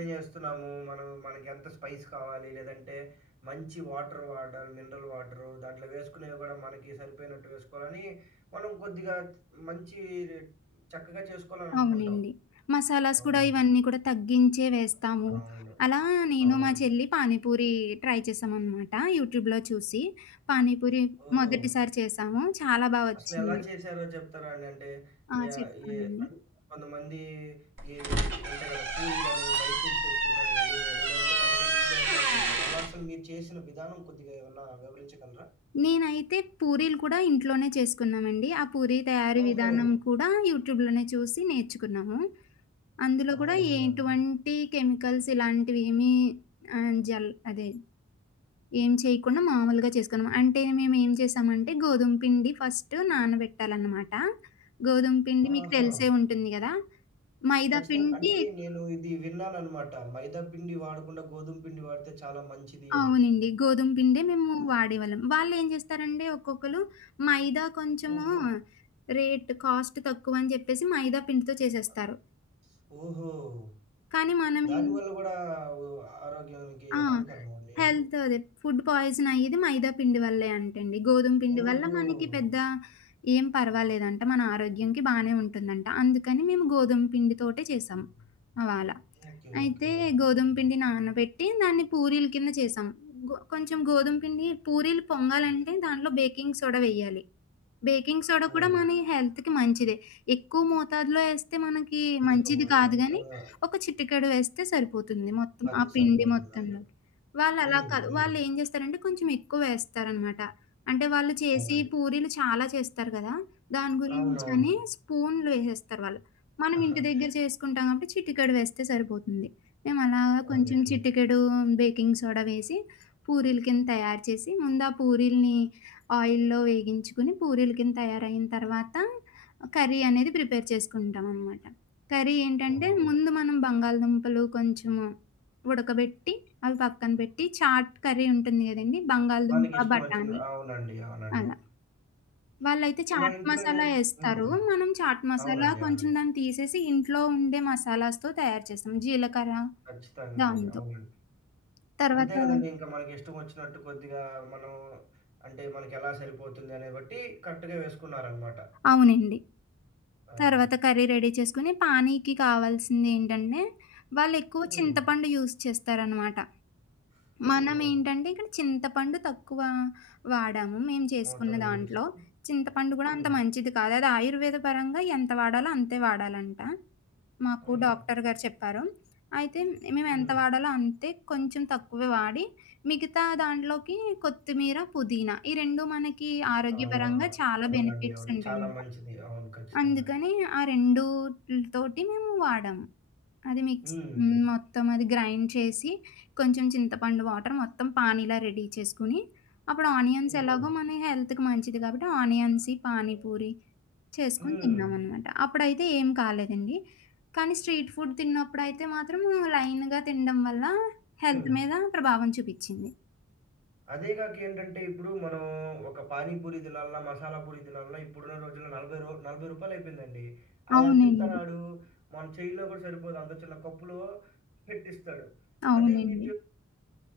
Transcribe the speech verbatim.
ఏం చేస్తున్నాము మనం మనకి ఎంత స్పైస్ కావాలి లేదంటే మంచి వాటర్ వాడాలి మినరల్ వాటర్ దాంట్లో వేసుకునేవి కూడా మనకి సరిపోయినట్టు వేసుకోవాలని మనం కొద్దిగా మంచి చక్కగా చేసుకోవాలని అనుకుంటాం. అవునండి. మసాలాస్ కూడా అవునండి. ఇవన్నీ కూడా తగ్గించే వేస్తాము. అవును. అలా నేను మా అవునండి. చెల్లి పానీపూరి ట్రై చేశామనమాట యూట్యూబ్‌లో చూసి. పానీపూరి ఓహ్! మొదటిసారి చేశాము. చాలా బా అసలెలా వచ్చింది. చేశారో చెప్తారా అండి? అంటే ఆ! యాహ్! ఏ చెప్తానండి. అంటే కొంతమంది ఈ ఉంటాయి కదా! పూరీలని బయట నుంచి తెచ్చుకుంటారు రెడీమేడ్. లేదంటే కొంతమంది ఇంట్లోనే తయారు చేసుకుంటారు. అలా అసలు మీరు చేసిన విధానం కొద్దిగా ఏమన్నా వివరించగలరా? నేనైతే పూరీలు కూడా ఇంట్లోనే చేసుకున్నామండి. ఆ పూరి తయారీ ఓహో! విధానం కూడా యూట్యూబ్‌లోనే చూసి నేర్చుకున్నాము. అందులో కూడా అవునా! ఎటువంటి కెమికల్స్ ఇలాంటివి ఏమీ ఆహ్, జల్ అదే ఏం చేయకుండా మామూలుగా చేసుకున్నాం. అంటే మేమేం చేసామంటే గోధుమ పిండి ఫస్ట్ నానబెట్టాలన్నమాట. గోధుమ పిండి మీకు ఆహా! తెలిసే ఉంటుంది గదా! మైదా ఖచ్చితంగా. పిండి అంటే నేను ఇది విన్నాననమాట. మైదా పిండి వాడకుండా గోధుమ పిండి వాడితే చాలా మంచిది అని. అవునండి. గోధుమ పిండే మేము వాడేవాళ్ళం. వాళ్ళేం చేస్తారంటే ఒక్కొక్కళ్ళు మైదా కొంచెము ఓహో! రేట్ కాస్ట్ తక్కువని చెప్పేసి మైదా పిండితో చేసేస్తారు. ఓహో! కానీ మనమేం దానివల్ల గూడా ఓ ఆరోగ్యానికి ఆ! హానికరమా అండి అది? హెల్త్ అదే ఫుడ్ పాయిజన్ అయ్యేది మైదా పిండి వల్లే అంటండి. గోధుమ పిండి వల్ల ఓహో! మనకి పెద్ద ఏం పర్వాలేదంట. మన ఆరోగ్యంకి బానే ఉంటుందంట. అందుకని మేము గోధుమ పిండితోటే చేసాం అవాల. ఓకే. అయితే ఓకే. గోధుమ పిండి నానబెట్టి దాన్ని పూరీల కింద చేసాం. గొ కొంచెం గోధుమ పిండి పూరీలు పొంగాలంటే దాంట్లో బేకింగ్ సోడా వెయ్యాలి. బేకింగ్ సోడా కూడా ఓహ్! మన హెల్త్‌కి మంచిదే. ఎక్కువ మోతాదులో ఏస్తే మనకి ఎక్కువ మంచిది కాదు మోతాదు. గానీ, ఆ! ఒక చిటికెడు వేస్తే సరిపోతుంది మొత్తం ఆ అది పిండి మొత్తంలో. సరిపోతుందంటారు. వాళ్ళలా హ్మ్. కాదు. హ్మ్. వాళ్ళేం జేస్తారంటే కొంచెం ఎక్కువ వేస్తారనమాట. అంటే వాళ్ళు చేసి అవునండి. పూరీలు చాలా చేస్తారు గదా! దాని అవునవును. గురించని స్పూన్లు వేసేస్తారు వాళ్ళు. మనం ఇంటి దగ్గర చేసుకుంటాం కాబట్టి చిటికెడు వేస్తే సరిపోతుంది. మేమలాగా కొంచెం అవునండి. చిటికెడు బేకింగ్ సోడా వేసి పూరీల కింద తయారు చేసి ముందు ఆ పూరీలని ఆయిల్‌లో వేగించుకొని పూరీల కింద తయారయిన తర్వాత కర్రీ అనేది ప్రిపేర్ చేసుకుంటామనమాట. కర్రీ ఏంటంటే ఓహ్! ముందు మనం బంగాళదుంపలు కొంచెము ఉడకబెట్టి అవి పక్కన పెట్టి చాట్ కర్రీ ఉంటుంది గదండీ! బంగాళదుంప, మనకిష్టమొచ్చింది. బఠానీ అవునండి. అవునండి. అలా. వాళ్ళైతే మా చాట్ ఇంట్లో మసాలా ఏం యేస్తారు. హ్మ్. మనం చాట్ మసాలా అవునండి. కొంచెం అవునండి. దాన్ని తీసేసి ఇంట్లో ఉండే మసాలాస్‌తో తయారు చేస్తాం. జీలకర్ర ఖచ్చితంగా అండి. దాంతో. అవునండి. అంతే తర్వాత గదండీ! ఇంకా మనకిష్టమొచ్చినట్టు కొద్దిగా మనం అంటే మనకెలా సరిపోతుంది అనే బట్టి కరెక్ట్‌గా వేసుకున్నారనమాట. అవునండి. అవును. తర్వాత కర్రీ రెడీ చేసుకొని, పానీకి కావాల్సిందేంటంటే, వాళ్ళెక్కువ హ్మ్. చింతపండు యూజ్ చేస్తారనమాట. ఓహో! మనమేంటంటే, ఇక్కడ చింతపండు తక్కువ వాడాము మేము చేసుకున్న మోతాదులో దాంట్లో. తీసుకుని చింతపండు గూడా అంత హ్మ్. మంచిది కాదు. అది ఆయుర్వేద పరంగా ఎంత వాడాలో అంతే వాడాలంట. మాకు ఆహా! డాక్టర్ గారు చెప్పారు. అయితే మేమెంత హ్మ్. వాడాలో అంతే కొంచెం తక్కువే వాడి, మిగతా దాంట్లోకి కొత్తిమీర, పుదీనా ఈ రెండు మనకి ఆ! ఆరోగ్యపరంగా చాలా అవునండి. బెనిఫిట్స్ అవును. చాలా ఉంటాయన్నమాట. మంచిది. అవును. ఖచ్చితంగా. అందుకని ఆ రెండూట్లితోటి మేము వాడాము. అది మిక్స్ హ్మ్. హ్మ్. మొత్తం అది గ్రైండ్ చేసి, కొంచెం చింతపండు వాటర్ మొత్తం పానీలా రెడీ చేసుకొని, అప్పుడు ఆనియన్స్ హుహు. ఎలాగో మన హెల్త్‌కి మంచిది కాబట్టి ఆనియన్సి పానీపూరి చేసుకొని హ్మ్. తిన్నామనమాట. అప్పుడైతే ఏం కాలేదండి. కానీ స్ట్రీట్ ఫుడ్ తిన్నప్పుడైతే మాత్రం లైన్‌గా తినడం వల్ల హెల్త్ హ్మ్. మీద ప్రభావం చూపిచ్చింది. అదే గాక ఏంటంటే, ఇప్పుడు మనం ఒక పానీపూరి తినాలన్నా, మసాలా పూరి తినాలన్నా ఇప్పుడున్న రోజుల్లో నలభై రూ. నలభై అయిపోయిందండి. అవునండి. ఆడెంతిస్తాడాడు? మన చెయ్యిలో కూడా సరిపోదు. అంత చిన్న కప్పులో పెట్టిస్తాడు. అదే మీరు అవునండి. చెప్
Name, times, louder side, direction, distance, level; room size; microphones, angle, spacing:
voice 1, 0.0-10.5 10.9-12.2 13.2-13.6 15.3-15.8 16.4-16.8 21.2-21.7 23.1-26.4 26.7-35.5 39.3-39.9 43.3-44.2 55.4-56.0 57.7-63.2 64.6-64.7 68.1-68.5 72.9-73.7 74.6-78.0 81.5-82.5 89.2-90.1 98.5-98.8 102.2-103.5 105.6-106.7 107.6-108.4 111.5-111.9 114.1-114.8 116.7-117.3 120.4-121.0 132.7-133.1 139.5-141.5 143.1-144.6 145.4-146.1 149.9-151.1 152.1-155.1 155.4-158.7 160.3-160.5 164.6-165.0 167.5-168.0 171.2-172.3 173.1-173.4 177.6-177.9 180.1-180.4 186.7-190.0 193.8-194.4 200.3-200.7 204.4-205.0 211.3-211.6 213.9-224.4 224.7-225.3 225.7-226.3, right 2 dB, 35° right, 2.1 m, -40 dB
voice 2, 11.7-12.3 12.7-15.4 15.8-23.6 25.3-26.3 35.7-42.3 43.0-47.8 48.7-54.4 54.8-56.9 57.4-58.5 62.9-66.9 67.2-68.6 69.1-72.2 74.1-75.0 76.9-77.3 77.8-82.9 83.2-88.1 88.6-89.0 89.5-97.2 97.8-103.2 103.6-106.9 107.3-110.5 110.9-116.2 116.6-119.5 119.8-122.8 123.3-131.7 132.1-135.2 135.6-140.4 141.3-141.6 142.6-149.7 150.4-150.8 152.0-152.6 158.8-159.4 160.4-163.7 164.1-166.5 167.4-169.9 170.2-172.1 172.5-176.8 177.4-178.9 179.3-182.5 182.8-188.7 189.7-192.9 193.4-193.9 194.2-199.3 199.7-203.6 204.1-206.8 207.3-210.9 211.2-212.9 220.7-221.4 225.6-226.3, left 7 dB, 80° left, 0.4 m, -27 dB
sound 1, 27.8-32.9, right 3 dB, 60° right, 1.9 m, -28 dB
8.8 x 6.7 x 2.8 m
head